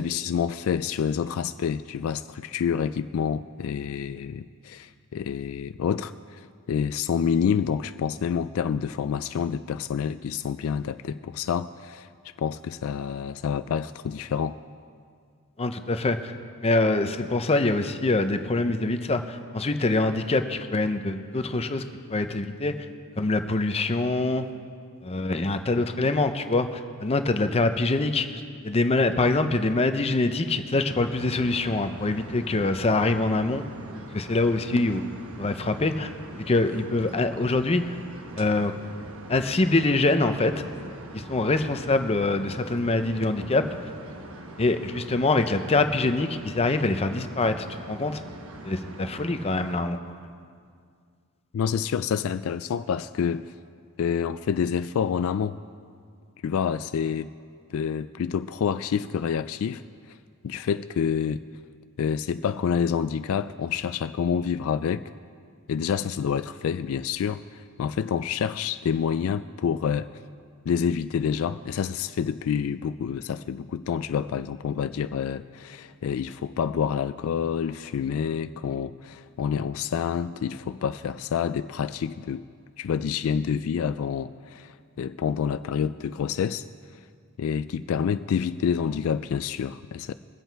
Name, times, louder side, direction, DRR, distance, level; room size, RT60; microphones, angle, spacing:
voice 1, 0.0-6.4 6.7-12.1 12.4-14.6 51.5-53.5 54.0-55.6 56.4-57.3 57.7-59.8 60.4-61.4 62.0-65.0 65.7-70.1 70.7-82.4 82.8-86.7 87.4-90.1, left 7 dB, 65° left, 13 dB, 0.3 m, -28 dB
voice 2, 15.6-16.2 16.6-21.8 22.1-22.9 23.2-24.5 25.0-33.6 34.1-35.1 35.4-36.1 36.5-37.9 38.4-38.7 39.3-40.6 41.1-43.7 44.6-48.2 48.6-50.2, left 2 dB, 25° left, 8 dB, 0.6 m, -24 dB
sound 1, 30.9-49.8, right 1 dB, 65° right, 1.0 m, -42 dB
22.5 x 8.0 x 4.6 m, 2.2 s
head